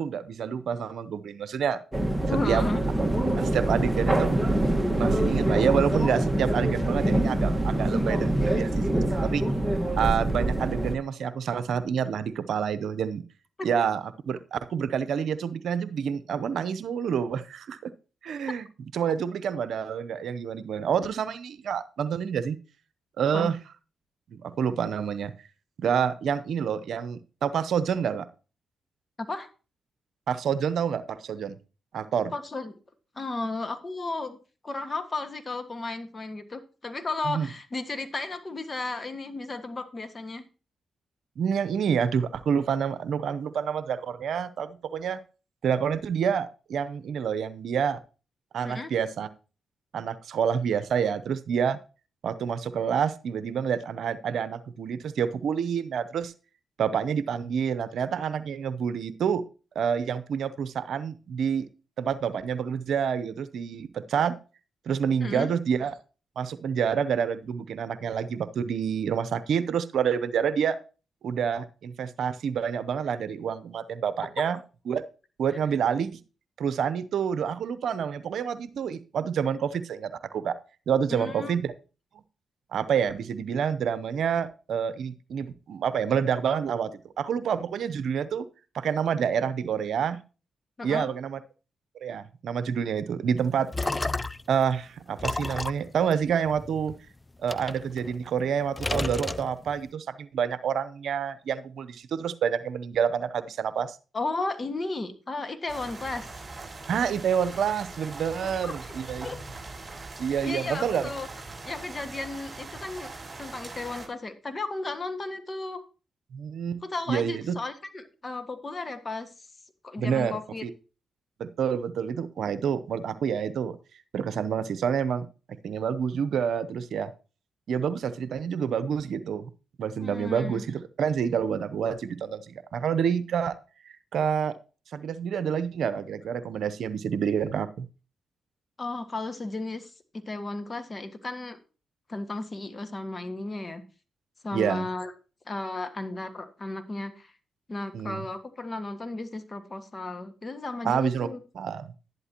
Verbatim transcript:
nggak bisa lupa sama Goblin. Maksudnya setiap setiap adegan itu masih ingat lah ya, walaupun nggak setiap adegan banget, jadi agak agak lebay dan biasa sih. Tapi uh, banyak adegannya masih aku sangat-sangat ingat lah di kepala itu. Dan ya aku ber, aku berkali-kali lihat cuplikan aja bikin apa nangis mulu loh. Cuma ada cuplikan padahal nggak yang gimana-gimana. Oh terus sama ini Kak, nonton ini nggak sih? Eh uh, aku lupa namanya. Nggak yang ini loh, yang tahu Park Seo Joon nggak Kak? Apa? Park Seo Joon tahu nggak? Park Seo Joon, aktor. Park Seo uh, aku kurang hafal sih kalau pemain-pemain gitu. Tapi kalau hmm. diceritain aku bisa ini bisa tebak biasanya. Yang ini, aduh aku lupa nama lupa, lupa nama drakornya, tapi pokoknya drakornya itu dia yang ini loh, yang dia anak hmm? biasa, anak sekolah biasa ya. Terus dia waktu masuk kelas tiba-tiba ngeliat anak, ada anak ngebully, terus dia pukulin. Nah terus bapaknya dipanggil. Nah ternyata anak yang ngebully itu uh, yang punya perusahaan di tempat bapaknya bekerja gitu. Terus dipecat, terus meninggal, hmm. terus dia masuk penjara gara-gara gebukin anaknya lagi waktu di rumah sakit. Terus keluar dari penjara dia udah investasi banyak banget lah dari uang kematian bapaknya buat buat ngambil alih perusahaan itu. Duh, aku lupa namanya. Pokoknya waktu itu waktu zaman Covid saya ingat aku Kak. Waktu zaman hmm. Covid apa ya bisa dibilang dramanya uh, ini ini apa ya meledak banget lah waktu itu. Aku lupa pokoknya judulnya tuh pakai nama daerah di Korea. Iya, uh-huh. pakai nama Korea. Nama judulnya itu di tempat uh, apa sih namanya? Tahu nggak sih Kak yang waktu uh, ada kejadian di Korea yang waktu tahun baru atau apa gitu, saking banyak orangnya yang kumpul di situ terus banyak yang meninggal karena kehabisan napas. Oh, ini uh, Itaewon Class. Ah, Itaewon Class, bener. Iya, iya. Iya, iya, betul nggak? Ya kejadian itu kan tentang Itaewon Class ya. Tapi aku nggak nonton itu. Hmm, aku tahu ya, aja itu soalnya kan uh, populer ya pas zaman COVID. COVID. Betul betul itu. Wah itu menurut aku ya itu berkesan banget sih. Soalnya emang aktingnya bagus juga. Terus ya ya bagus lah ceritanya juga bagus gitu. Balas dendamnya hmm. bagus gitu. Keren sih kalau buat aku wajib ditonton sih Kak. Nah kalau dari Kak Kak Sakina sendiri ada lagi nggak Kak kira-kira rekomendasi yang bisa diberikan ke aku? Oh, kalau sejenis Itaewon Class ya, itu kan tentang C E O sama ininya ya, sama yeah. uh, antar anaknya. Nah, hmm. kalau aku pernah nonton Business Proposal, itu sama ah, juga tuh.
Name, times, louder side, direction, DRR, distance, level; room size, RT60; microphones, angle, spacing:
voice 1, 0.0-1.8 2.5-2.6 3.4-4.4 4.8-9.4 10.0-13.2 13.6-17.9 18.2-22.6 23.2-23.6 24.3-25.3 25.8-28.3 30.3-31.5 31.9-32.3 37.3-37.5 41.4-45.2 45.6-48.0 48.5-49.3 49.9-51.8 52.2-56.3 56.8-59.4 59.8-61.7 62.0-64.3 64.9-65.9 66.4-70.8 71.2-74.6 74.9-75.0 75.4-76.1 76.6-80.5 80.9-81.7 82.7-86.9 87.2-88.5 88.7-90.2 90.8-91.4 92.0-93.9 94.5-96.9 97.4-104.0 106.9-109.3 110.2-111.1 116.3-116.8 117.1-117.5 120.0-120.4 120.6-120.7 121.4-123.8 124.1-127.1 127.7-129.5 129.8-133.6 133.8-134.5 134.9-137.9 144.5-144.8 147.9-148.2 150.8-151.3 151.5-151.9, right 7 dB, 75° right, 13 dB, 0.7 m, -28 dB
sound 1, 1.9-11.0, right 1 dB, 10° right, 1.5 m, -25 dB
voice 2, 2.3-2.8 23.3-23.5 29.2-29.5 32.3-32.7 33.1-34.4 34.6-40.4 48.6-48.9 65.2-65.5 75.5-75.6 81.1-81.5 90.8-91.1 104.1-106.4 108.6-109.0 109.2-109.4 109.9-110.0 110.4-111.3 111.6-113.1 113.4-115.8 116.8-119.5 119.8-120.6 130.0-130.6 138.8-141.6 142.1-143.8 144.4-145.1 145.5-147.3 147.7-151.4, left 2 dB, 40° left, 9 dB, 1.7 m, -34 dB
sound 2, 93.4-94.6 95.2-96.9 97.5-98.5 98.8-99.9, left 2 dB, 20° left, 0.4 m, -32 dB
sound 3, 105.7-114.1, right 3 dB, 30° right, 5.6 m, -41 dB
12.0 x 11.0 x 2.9 m, 0.35 s
supercardioid pair, 55°, 0 cm